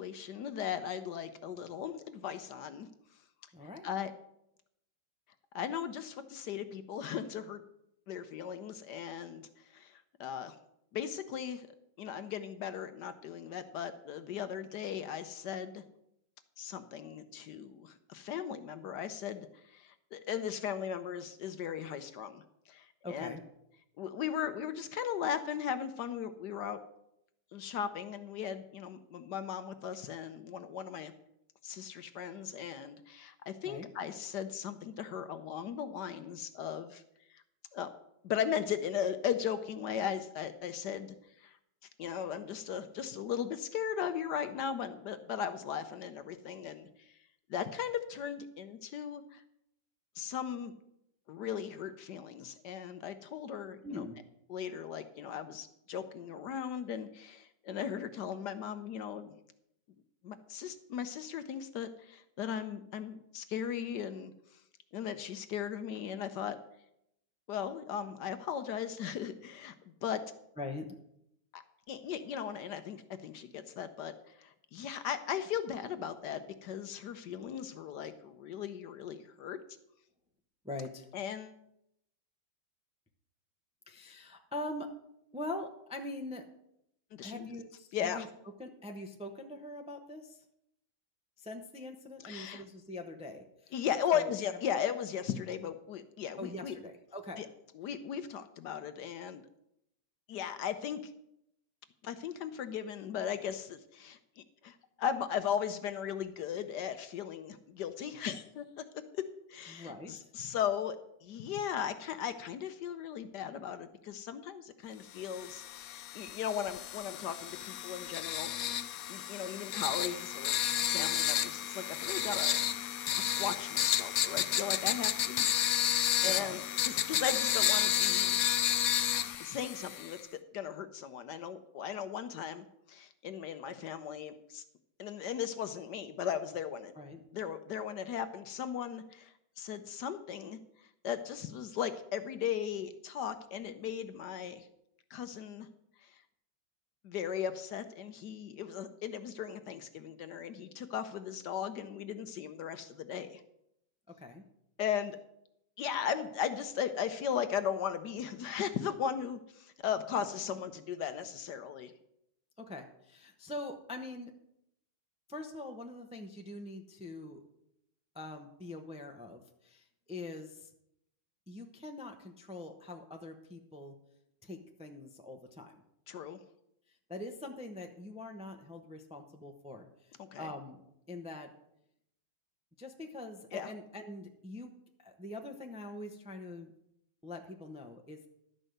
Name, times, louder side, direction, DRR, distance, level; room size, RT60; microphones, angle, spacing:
voice 1, 0.0-2.9 3.8-4.1 5.5-7.6 8.1-9.5 9.7-10.6 10.9-11.7 12.0-15.8 16.6-22.4 22.7-23.3 24.0-26.8 27.5-31.1 31.6-37.0 37.3-37.4 37.7-37.9 38.2-41.6 42.0-46.9 47.5-49.4 50.2-50.7 51.3-54.0 54.5-59.3 60.2-64.3 64.9-66.6 67.5-69.7 70.0-70.2 71.5-71.6 71.9-79.6 81.1-81.6 87.1-87.5 87.9-88.3 92.2-92.6 93.7-96.8 97.4-97.5 97.7-99.4 100.3-101.1 102.0-108.6 109.1-109.2 109.5-118.5 119.1-120.6 120.9-122.6 123.1-125.5 125.7-128.4 129.4-134.6 135.0-136.9 137.3-140.6 141.0-144.7 145.1-145.7 146.0-146.2 147.0-153.4 154.8-155.2 155.8-161.9 176.1-176.4 180.2-180.5 183.5-183.7, left 9 dB, 70° left, 10 dB, 1.2 m, -37 dB
voice 2, 3.5-3.9 23.0-23.4 33.6-33.9 53.8-54.2 70.6-70.9 80.6-81.1 83.9-84.9 85.3-86.4 87.2-88.3 88.6-90.4 91.4-93.7 94.1-94.4 96.4-97.4 109.7-110.3 126.4-126.6 137.0-137.2 154.1-154.4 162.6-164.3 165.3-167.4 168.1-170.7 171.5-173.9 174.4-175.7 177.1-180.8 181.1-181.5 182.8-184.7 185.0-186.7 187.2-188.3, left 2 dB, 5° right, 4 dB, 0.5 m, -43 dB
sound 1, 115.3-130.2, left 12 dB, 90° left, 0.7 m, -31 dB
12.0 x 5.4 x 7.8 m, 0.78 s
omnidirectional pair, 2.1 m